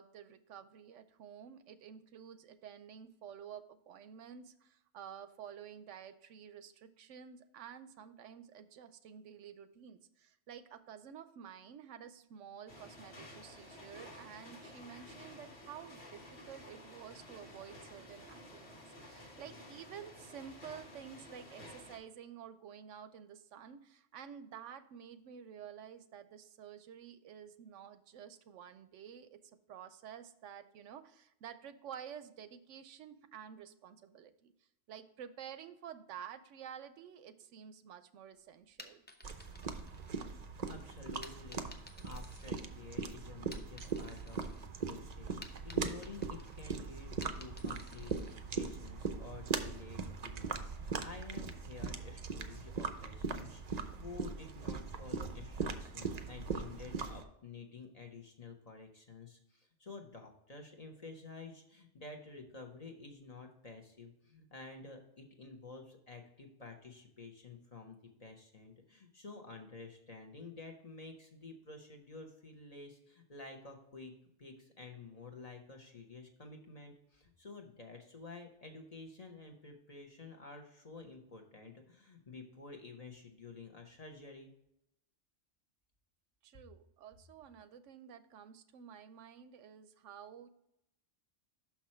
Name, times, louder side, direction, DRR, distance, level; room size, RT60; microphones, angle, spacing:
voice 1, 0.0-29.4 29.7-34.5 34.9-39.0 86.4-90.5, right 8 dB, 75° right, 12 dB, 0.9 m, -51 dB
sound 1, 12.7-22.0, left 1 dB, 60° left, 1.7 m, -53 dB
sound 2, 38.6-40.6 41.2-43.0 43.4-44.7 45.0-48.4, left 1 dB, 15° left, 0.4 m, -55 dB
sound 3, 39.2-57.2, right 5 dB, 45° right, 0.6 m, -40 dB
voice 2, 40.7-44.5 44.8-74.1 74.4-84.5, left 3 dB, 35° left, 2 dB, 1.0 m, -51 dB
6.1 x 5.8 x 4.3 m, 0.80 s
omnidirectional pair, 1.3 m